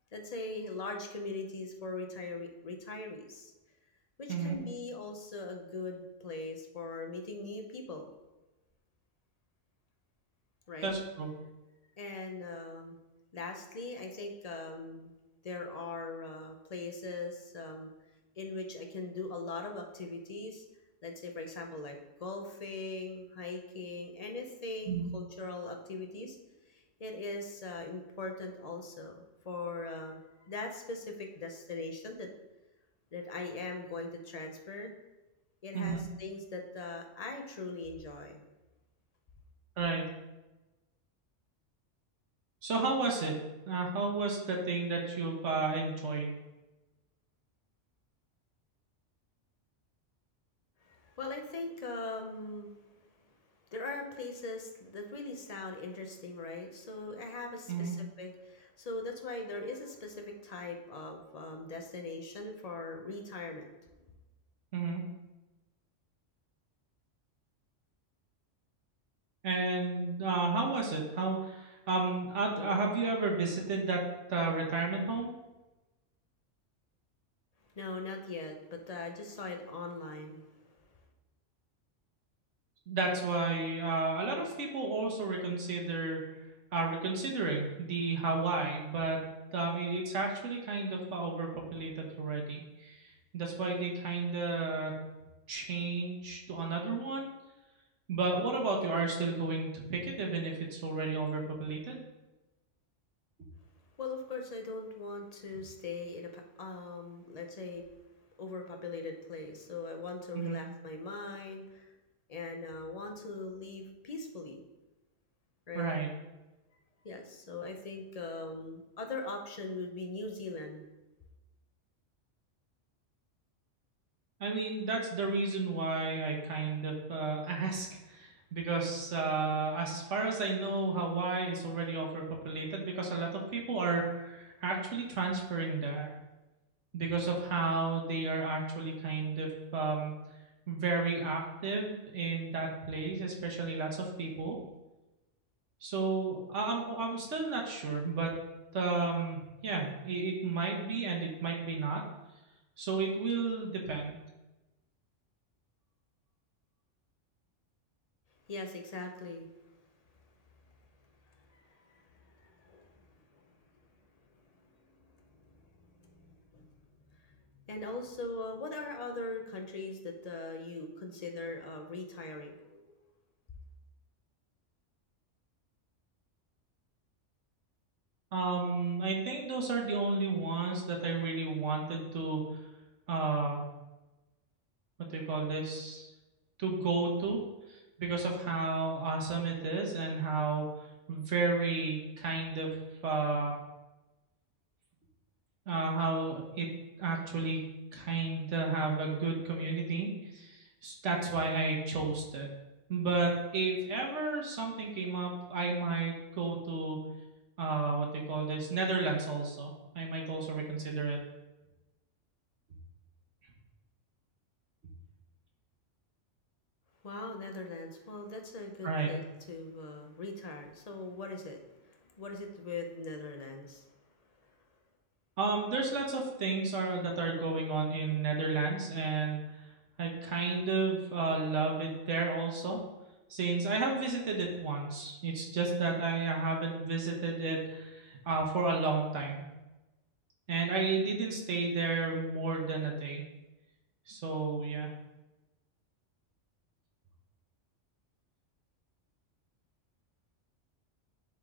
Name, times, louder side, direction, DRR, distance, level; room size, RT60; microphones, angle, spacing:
voice 1, 0.1-3.5 4.2-8.1 10.7-10.9 12.0-13.0 13.3-15.1 15.4-17.9 18.4-20.6 21.0-26.4 26.7-32.3 33.1-34.9 35.6-38.5 50.8-52.7 53.7-63.7 77.7-80.7 104.0-107.8 108.4-111.9 112.3-114.6 115.7-116.0 117.0-120.9 158.5-159.5 161.3-163.5 164.3-164.7 165.1-166.7 167.1-173.0 217.0-223.9, left 3 dB, 35° left, 4 dB, 0.7 m, -41 dB
voice 2, 10.8-11.3 24.9-25.1 35.7-36.0 39.8-40.0 42.6-46.4 57.7-58.0 64.7-65.0 69.4-74.0 74.3-75.3 82.9-86.2 86.7-89.2 89.5-93.0 93.3-94.9 95.5-97.3 98.1-102.0 110.3-110.6 115.7-116.1 124.4-136.1 136.9-140.2 140.7-144.6 145.8-148.3 148.7-152.0 152.8-154.2 178.3-182.4 183.1-183.6 185.0-186.1 186.6-187.4 187.7-190.7 191.1-192.7 193.0-193.6 195.7-196.7 197.0-197.6 197.9-202.5 202.9-207.0 207.6-211.2 218.8-219.1 225.4-229.5 230.0-232.8 233.3-239.4 240.5-243.3 244.1-244.9, right 3 dB, 75° right, 1 dB, 1.4 m, -32 dB
10.0 x 3.6 x 3.7 m, 1.1 s
omnidirectional pair, 1.3 m